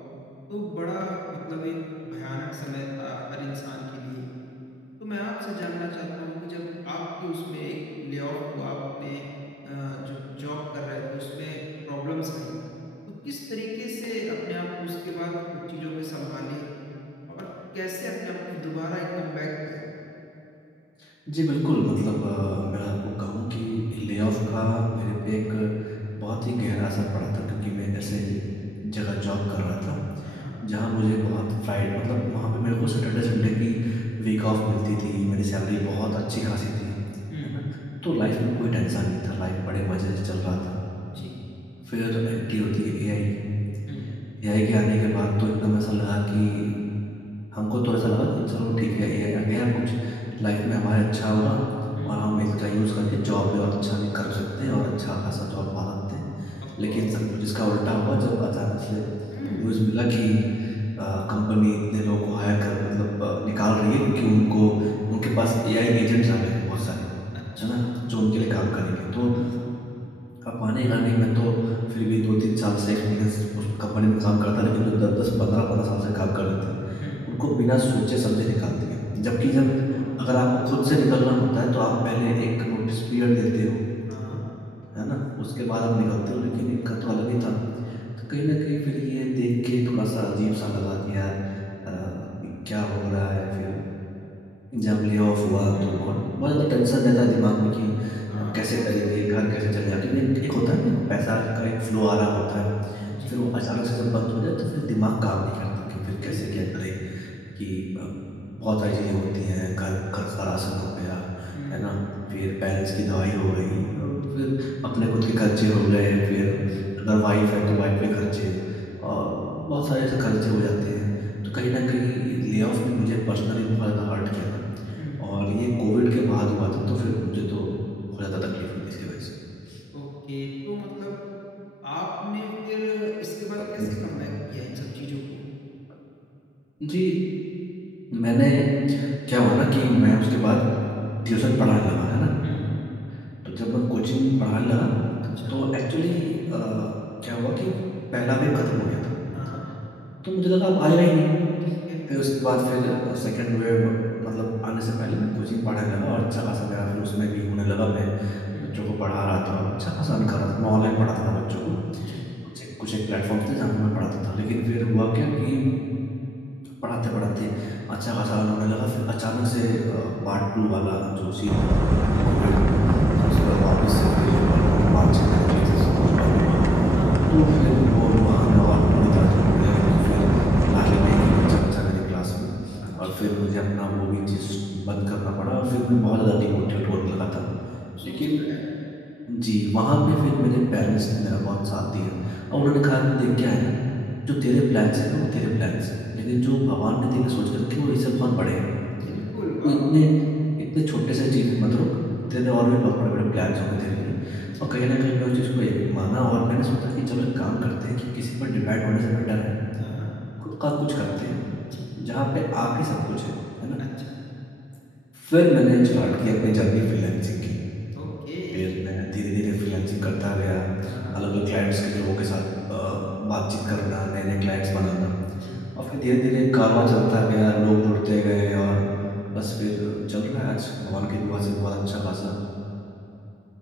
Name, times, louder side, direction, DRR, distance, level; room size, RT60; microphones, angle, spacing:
voice 1, 0.5-4.2 5.0-9.2 9.6-12.5 13.2-16.6 17.3-17.5 17.7-19.8 28.0-28.1 30.2-30.5 35.7-35.9 37.3-37.5 41.1-41.3 43.9-44.1 52.0-52.2 56.6-57.0 59.3-59.7 67.3-67.9 69.3-69.5 77.0-77.3 79.4-80.1 84.1-84.4 95.7-96.1 98.3-98.9 103.1-103.4 106.2-106.7 111.5-111.9 116.4-116.7 125.0-125.2 129.9-131.2 131.8-135.4 142.4-142.7 145.4-145.6 149.3-149.6 151.7-152.0 158.5-158.8 162.0-162.2 172.1-172.3 173.1-173.3 176.9-177.2 182.8-183.3 188.0-188.6 192.5-192.8 196.3-196.5 199.0-199.8 204.5-204.7 209.8-210.1 211.6-211.9 213.8-214.2 217.9-218.6 220.8-221.1 225.3-225.6, left 1 dB, 75° left, -4 dB, 1.6 m, -33 dB
voice 2, 21.3-30.0 30.2-37.0 37.4-37.6 38.0-40.8 41.9-43.3 44.4-46.7 47.5-51.6 52.0-59.1 59.5-67.0 67.6-69.5 70.4-79.7 80.2-83.8 84.9-87.5 87.8-88.0 88.3-93.8 94.7-112.0 112.3-127.8 128.1-129.3 129.7-129.8 133.8-133.9 136.8-137.2 138.1-140.6 141.2-142.3 143.4-144.9 145.5-147.0 147.2-147.8 148.1-149.1 150.2-151.3 152.1-162.2 162.5-165.6 166.8-171.8 172.3-172.5 172.9-176.9 177.3-187.4 188.0-188.4 189.3-193.7 194.2-198.6 199.6-200.1 200.7-202.0 202.3-209.5 210.4-211.4 211.9-213.3 213.6-213.8 215.1-217.6 218.5-225.1 225.8-228.8 229.3-232.4, equal, 25° left, -7 dB, 1.5 m, -24 dB
sound 1, 171.5-181.6, right 1 dB, 15° right, 0.4 m, -19 dB
12.5 x 11.5 x 2.2 m, 2.8 s
head